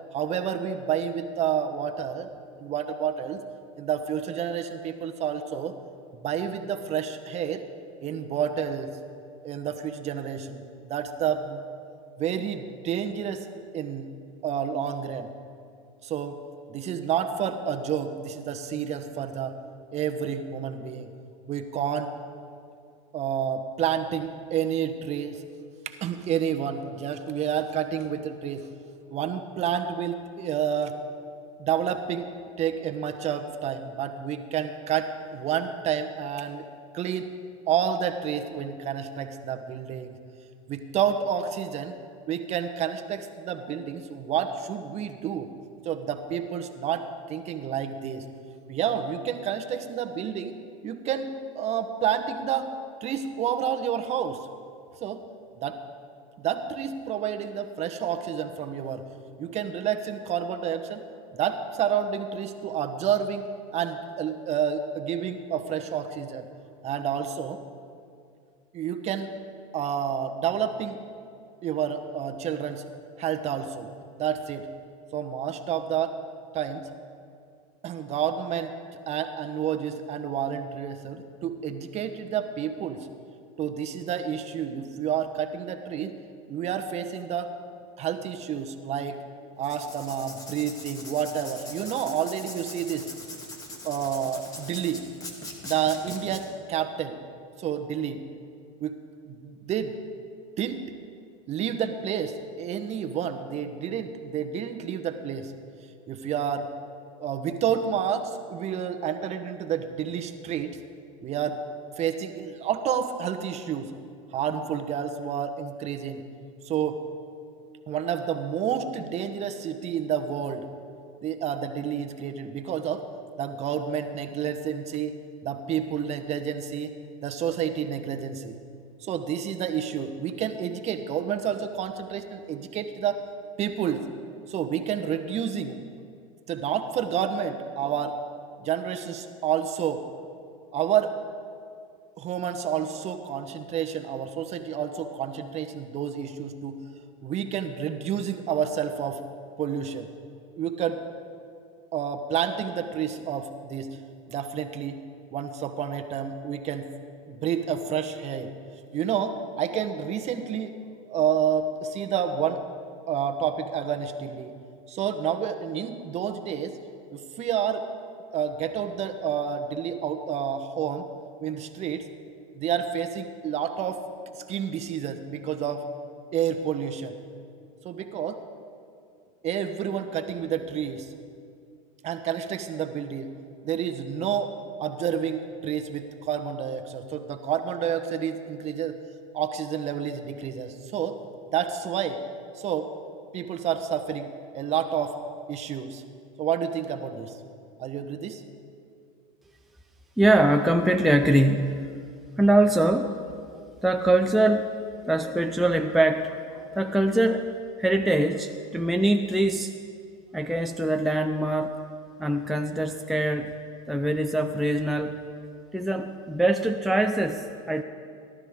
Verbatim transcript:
However, we buy with uh, water water bottles. In the future generation, people also buy with the fresh air in bottles in the future generation. That's the very dangerous in uh, long run. So this is not for a joke. This is the serious for the every human being. We can't uh, planting any trees, anyone. Just we are cutting with the trees. One plant will uh, developing take a much of time, but we can cut one time and clean all the trees when constructs the buildings. Without oxygen, we can construct the buildings. What should we do? So the people's not thinking like this. Yeah, you can construct the building. You can uh, planting the trees overall your house. So that that tree is providing the fresh oxygen from your. You can relax in carbon dioxide. That surrounding trees to absorbing and uh, uh, giving a fresh oxygen, and also you can uh, developing your uh, children's health also. That's it. So most of the times government and N G Os and volunteers to educate the peoples. So this is the issue. If you are cutting the trees, we are facing the health issues like asthma, breathing, whatever. You know already you see this uh, Delhi, the Indian capital. So Delhi, we, they didn't leave that place. Anyone, they didn't. They didn't leave that place. If you are uh, without masks, we will enter into the Delhi streets. We are facing a lot of health issues. Harmful gas were increasing. So one of the most dangerous city in the world, they, uh, the Delhi is created because of the government negligence, the people negligence, the society negligence. So this is the issue. We can educate. Governments also concentration and educate the people. So we can reducing the not for government. Our generations also, our humans also concentration. Our society also concentration those issues to. We can reducing ourselves of pollution. We can uh, planting the trees of this. Definitely, once upon a time we can breathe a fresh air. You know, I can recently uh, see the one uh, topic against Delhi. So now in those days, if we are uh, get out the uh, Delhi out uh, home in the streets, they are facing lot of skin diseases because of air pollution. So because everyone cutting with the trees and constructing the building, there is no observing trees with carbon dioxide. So the carbon dioxide is increases, oxygen level is decreases. So that's why. So people are suffering a lot of issues. So what do you think about this? Are you agree with this? Yeah, I completely agree. And also, the culture, the spiritual impact, the culture heritage to many trees against to the landmark and considered scared the values of regional. It is the best choices. I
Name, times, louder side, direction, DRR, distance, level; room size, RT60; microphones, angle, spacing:
voice 1, 0.1-2.3 2.6-3.4 3.8-5.7 6.1-7.6 8.0-9.0 9.4-11.6 12.2-13.5 13.7-14.1 14.4-15.3 16.0-16.4 16.7-19.6 19.9-21.1 21.5-22.1 23.1-25.4 25.8-28.7 29.1-31.0 31.6-32.3 32.6-36.7 36.9-37.3 37.7-40.1 40.7-41.9 42.3-45.5 45.8-48.3 48.7-50.6 50.8-52.7 53.0-54.5 55.0-55.2 55.6-55.8 56.4-59.0 59.4-61.0 61.3-63.5 63.7-66.5 66.8-67.6 68.7-69.3 69.7-71.0 71.6-72.8 73.2-73.9 74.2-74.7 75.1-76.2 76.5-76.8 77.8-83.1 83.6-86.1 86.5-87.5 88.0-89.2 89.6-93.1 93.8-95.0 95.6-97.2 97.6-98.3 98.8-99.0 99.3-100.0 100.6-100.8 101.5-105.5 106.1-106.7 107.2-110.7 111.2-111.6 112.0-114.0 114.3-116.2 116.6-117.0 117.9-120.7 121.2-123.0 123.4-126.9 127.2-128.6 129.0-133.2 133.6-134.1 134.5-135.8 136.5-138.3 138.6-140.0 140.7-141.1 142.2-146.8 147.2-149.2 149.6-150.1 150.6-151.0 151.9-154.0 154.3-155.0 155.3-156.9 157.3-158.5 158.9-160.7 161.1-162.6 163.1-164.5 164.9-166.8 167.1-167.9 168.3-171.1 171.4-172.1 172.5-174.0 174.4-175.8 176.3-177.2 177.8-178.4 179.4-181.1 182.0-183.3 183.6-184.5 184.8-189.0 189.3-191.2 191.5-192.2 192.5-192.9 193.3-195.2 195.5-196.0 196.4-197.4 197.8-198.4, right 8 dB, 40° right, 7 dB, 1.0 m, -29 dB
Writing, 89.6-96.4, left 1 dB, 20° left, 2.0 m, -41 dB
voice 2, 200.2-201.8 202.4-203.2 203.8-204.8 205.0-207.5 207.8-209.7 210.3-211.8 212.2-213.6 213.9-215.2 215.7-217.8, right 1 dB, ahead, 4 dB, 0.5 m, -23 dB
18.0 x 12.0 x 3.6 m, 2.3 s
hypercardioid pair, 110°, 18 cm